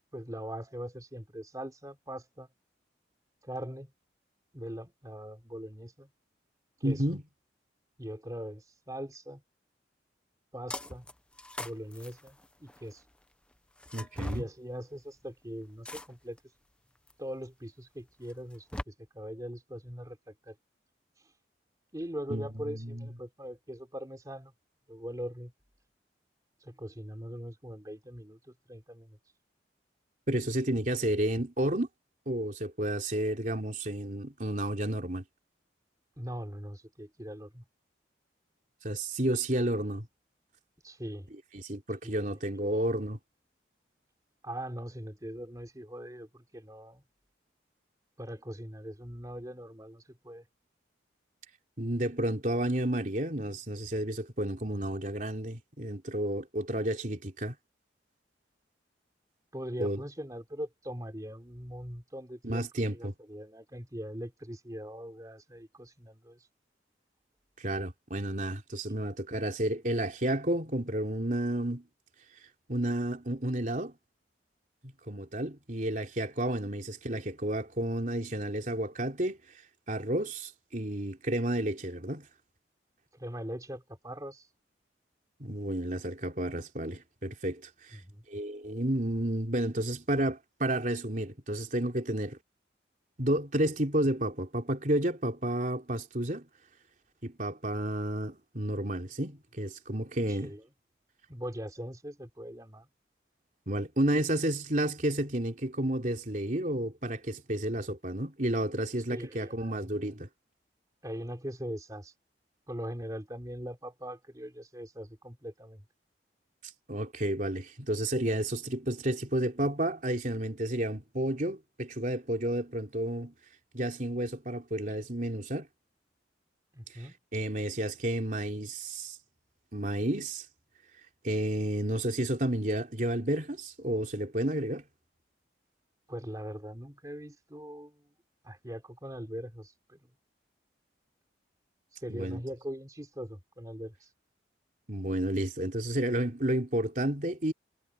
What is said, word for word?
pues la base va a ser siempre salsa, pasta, carne de la, la boloñesa, queso Ujú. y otra vez salsa, pasta, boloñesa y queso. Ok. Y así haces hasta que, no sé, completes todos los pisos que quieras, hasta que se acabe ya el espacio en la refractaria. Y luego ya por encima le Mm, puedes poner queso parmesano, luego al horno. Se cocina más o menos como en veinte minutos, treinta minutos. Pero eso se tiene que hacer en horno o se puede hacer, digamos, en una olla normal. No, no, no, se tiene que ir al horno. O sea, sí o sí al horno. Sí, Difícil porque sí, yo no tiene que tengo ir. horno. Ah, no, si no tienes horno es jodido porque no, para cocinar eso en una olla normal no se puede. De pronto a baño de María, no, no sé si has visto que ponen como una olla grande y dentro otra olla chiquitica Podría o funcionar, pero tomaría un montón de más tiempo y tiempo. gastaría una cantidad de electricidad o gas ahí cocinando eso. Claro, bueno, nada, entonces me va a tocar hacer el ajiaco, comprar una, una, un, un helado como tal. Y el ajiaco, ah, bueno, me dices que el ajiaco va con adicionales aguacate, arroz y crema de leche, ¿verdad? Crema de leche, alcaparras. Bueno, las alcaparras, vale, perfecto. Ujú. Y, mm, bueno, entonces para, para resumir, entonces tengo que tener do- tres tipos de papa, papa criolla, papa pastusa y papa normal, ¿sí? Que es como que, Sí, boyacense se puede llamar. vale, una de esas es las que se tienen que como desleír o para que espese la sopa, ¿no? Y la otra sí es la Sí, que queda hay como más una, durita. hay una que se deshace. Por lo general también la papa criolla se deshace completamente. Ok, vale. Entonces sería esos tipos, tres tipos de papa. Adicionalmente sería un pollo, pechuga de pollo de pronto ya sin hueso para poderla desmenuzar. Ujú. Eh, me decías que maíz, maíz. eh, no sé si eso también lleva, lleva alberjas o se le pueden agregar. Pues la verdad nunca he visto ajiaco con alberjas, pero sería un Bueno, entonces- ajiaco bien chistoso con alberjas. bueno, listo. Entonces sería lo, lo importante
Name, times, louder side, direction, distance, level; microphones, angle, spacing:
voice 1, 0.1-2.5 3.4-3.9 4.5-6.1 6.8-7.2 8.0-9.4 10.5-11.1 11.6-13.0 14.3-16.4 17.2-20.6 21.9-24.5 24.9-25.5 26.6-29.2 31.0-31.2 36.2-37.6 40.8-41.3 42.0-42.8 44.4-47.0 48.2-50.4 59.5-66.5 68.8-68.9 83.1-84.5 87.9-88.2 100.3-100.7 101.3-102.9 109.0-109.9 111.0-112.1 112.7-115.8 126.7-127.4 136.1-138.1 138.4-140.0 142.0-144.1, equal, 20° right, 3.3 m, -41 dB
voice 2, 6.8-7.2 13.9-14.4 22.3-23.1 30.3-31.9 32.3-35.2 38.8-40.1 41.5-43.2 51.8-57.6 59.8-60.0 62.4-63.1 67.6-71.8 72.7-73.9 74.8-79.4 79.9-82.3 85.4-88.0 88.3-92.4 93.2-96.5 97.2-100.5 103.7-110.3 116.9-123.3 123.7-125.7 126.9-129.2 129.7-130.5 131.2-134.8 142.1-142.4 144.9-147.5, right 1 dB, 45° right, 3.5 m, -31 dB
sound 1, 10.7-11.1 11.4-12.9 13.8-14.5 15.9-16.4 17.1-17.2 18.3-18.8, left 1 dB, 5° left, 0.8 m, -39 dB
head